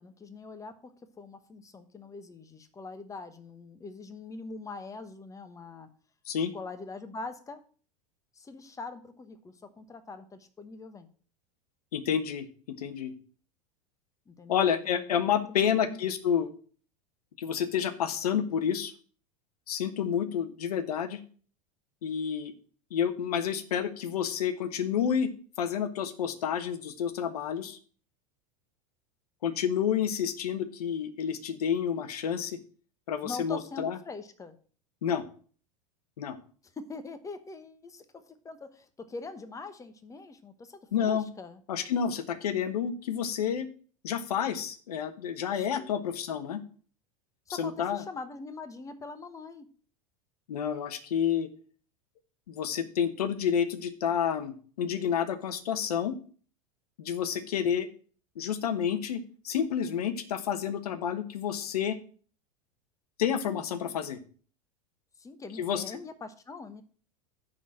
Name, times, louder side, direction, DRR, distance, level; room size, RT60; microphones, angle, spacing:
voice 1, 0.0-5.9 6.5-7.6 8.3-11.1 14.3-15.1 15.3-16.0 33.2-34.6 36.8-41.6 45.5-46.0 47.5-49.7 65.2-66.8, left 3 dB, 15° left, 10 dB, 1.1 m, -43 dB
voice 2, 11.9-13.1 14.5-16.5 17.4-18.9 19.7-21.2 22.0-22.5 22.9-25.3 25.6-27.8 29.4-32.6 33.1-34.0 35.0-35.2 36.2-36.4 40.9-41.3 41.7-43.7 44.0-46.6 47.6-48.0 50.5-51.5 52.5-56.2 57.0-57.9 58.4-62.0 63.2-64.2 65.6-65.8, left 8 dB, 85° left, 11 dB, 1.1 m, -29 dB
10.0 x 4.0 x 7.5 m, 0.42 s
hypercardioid pair, 105°, 19 cm